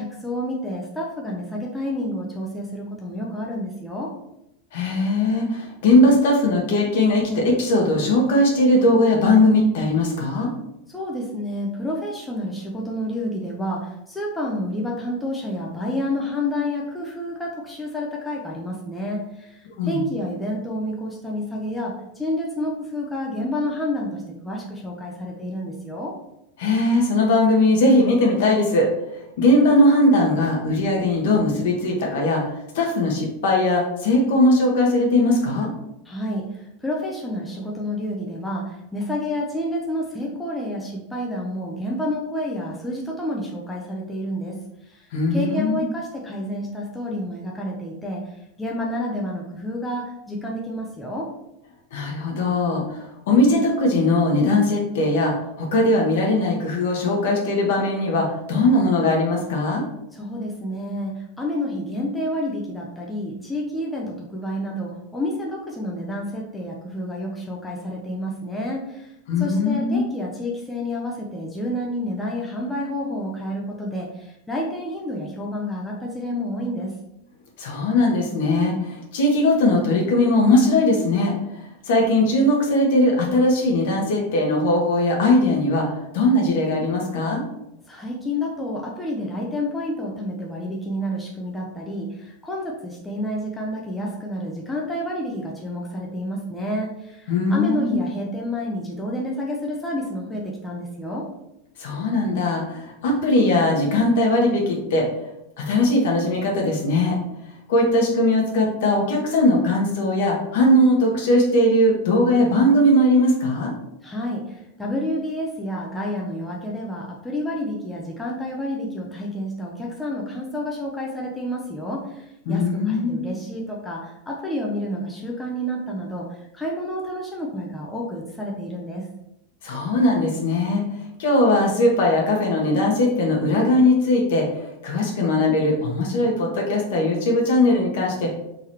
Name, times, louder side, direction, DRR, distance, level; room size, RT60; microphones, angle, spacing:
voice 1, 0.0-4.1 10.9-26.1 36.1-44.6 44.8-48.2 48.6-51.3 60.1-69.1 69.4-76.9 87.9-101.3 114.0-129.1, left 1 dB, 5° left, -2 dB, 0.5 m, -29 dB
voice 2, 4.7-10.5 19.8-20.1 26.6-28.9 29.4-32.4 32.7-35.7 45.1-45.8 51.9-59.8 69.3-70.1 77.6-85.9 86.1-87.4 97.3-98.0 101.8-105.1 105.6-107.2 107.7-113.7 122.5-123.3 129.6-130.8 131.2-138.3, left 1 dB, 65° left, -1 dB, 1.3 m, -19 dB
3.8 x 2.9 x 4.6 m, 0.85 s
supercardioid pair, 175°, 0 cm